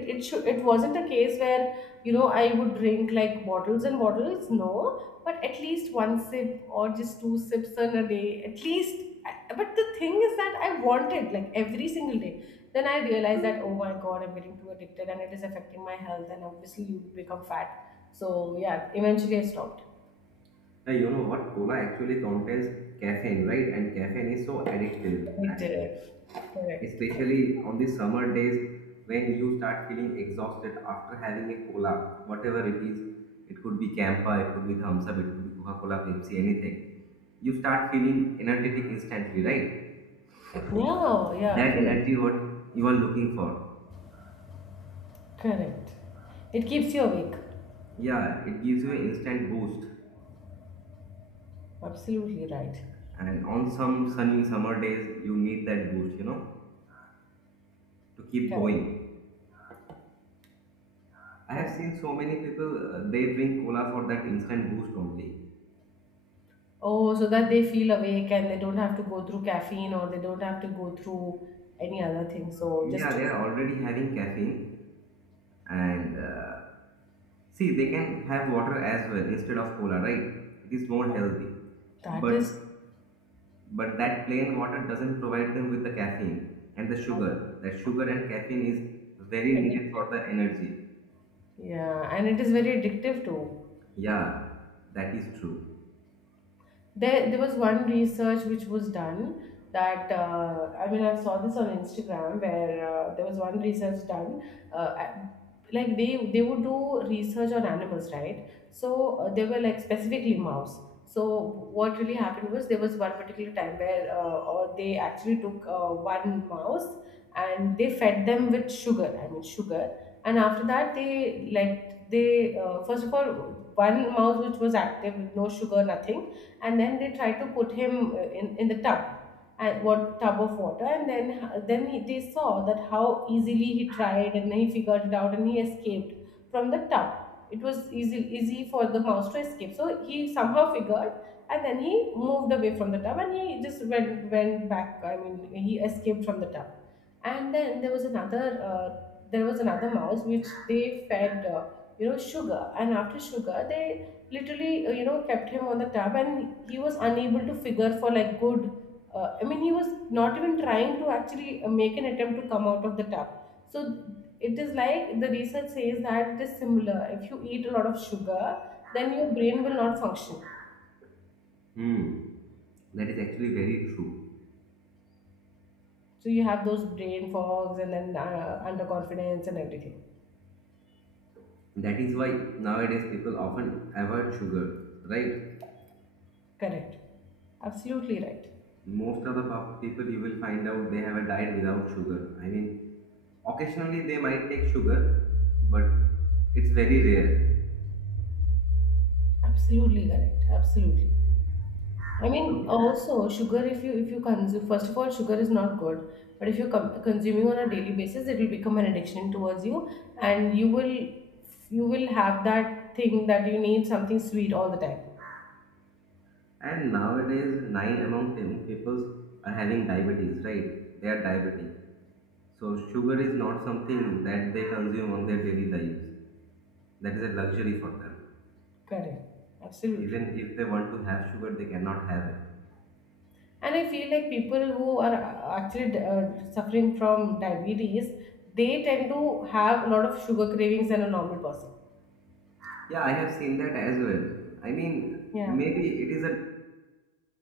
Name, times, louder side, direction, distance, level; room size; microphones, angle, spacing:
voice 1, 0.0-12.4 12.7-17.7 18.2-19.7 25.4-26.0 26.5-26.8 40.6-42.0 44.0-47.6 47.9-48.0 51.8-52.9 58.5-58.7 61.5-61.7 66.8-71.4 71.8-73.1 81.1-81.2 82.0-82.5 87.1-87.2 89.5-89.7 90.0-90.1 91.6-93.6 97.0-105.3 105.7-108.4 108.8-110.8 111.2-116.9 117.3-119.9 120.2-126.3 126.6-129.1 129.6-136.1 136.5-137.2 137.5-141.2 141.5-146.7 147.2-151.7 152.0-158.8 159.1-163.3 163.7-164.2 164.4-168.6 168.9-170.4 176.2-180.0 186.6-186.9 187.6-188.4 199.4-201.1 202.2-206.1 206.4-211.1 211.7-215.0 228.9-229.3 229.6-230.2 233.6-238.2 238.5-241.6 245.3-245.6, left 5 dB, 20° left, 1.0 m, -28 dB
voice 2, 20.9-22.7 23.0-25.7 26.3-26.4 26.8-28.7 29.1-33.0 33.5-36.7 37.4-39.7 40.4-40.7 41.4-42.5 42.7-43.6 48.0-49.8 53.2-56.4 58.3-58.9 61.2-65.3 72.8-74.7 75.7-76.6 77.6-80.3 80.7-81.5 82.1-82.4 83.7-86.4 86.8-88.8 89.2-90.7 94.0-94.4 94.9-95.6 133.9-134.1 149.8-149.9 150.4-150.6 151.2-151.3 168.8-169.1 169.7-169.8 170.4-170.7 171.8-172.2 172.9-174.2 181.8-184.7 185.0-185.3 188.9-192.7 193.4-195.1 195.6-195.9 196.5-197.4 202.0-202.9 207.6-207.7 215.2-215.4 216.6-219.1 219.4-220.7 221.0-221.7 222.6-226.0 227.0-228.2 230.0-232.4 242.6-245.2 245.4-246.4, right 3 dB, 35° right, 1.5 m, -29 dB
sound 1, 194.6-202.2, right 1 dB, 90° right, 1.6 m, -23 dB
13.5 x 4.9 x 4.0 m
hypercardioid pair, 100°, 0 cm